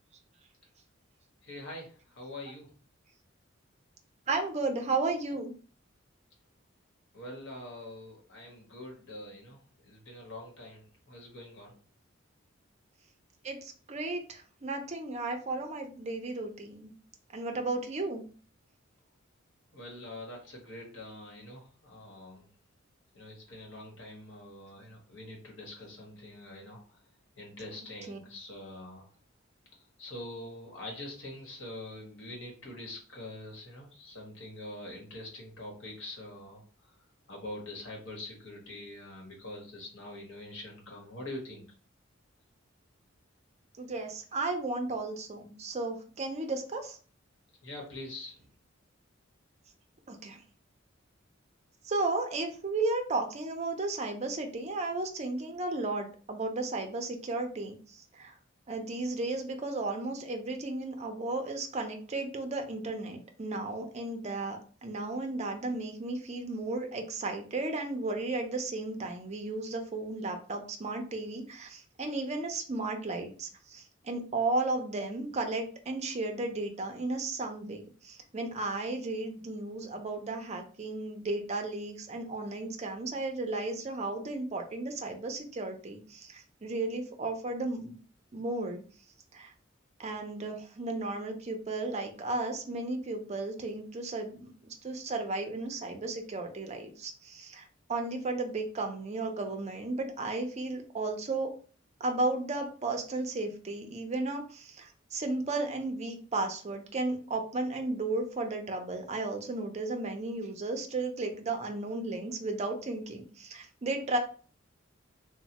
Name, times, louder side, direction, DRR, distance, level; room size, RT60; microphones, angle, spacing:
voice 1, 1.4-2.7 7.1-11.8 19.7-22.5 23.1-27.0 27.4-29.1 29.7-36.9 37.3-41.7 47.6-48.5, left 1 dB, 65° left, -1 dB, 1.1 m, -44 dB
voice 2, 4.3-5.5 13.4-16.9 17.3-18.2 27.8-28.2 43.8-47.0 50.1-50.4 51.8-58.3 58.7-88.0 88.3-88.8 89.3-89.5 90.0-101.6 102.0-114.2, right 2 dB, 35° right, 4 dB, 0.5 m, -34 dB
3.1 x 2.1 x 2.9 m, 0.40 s
head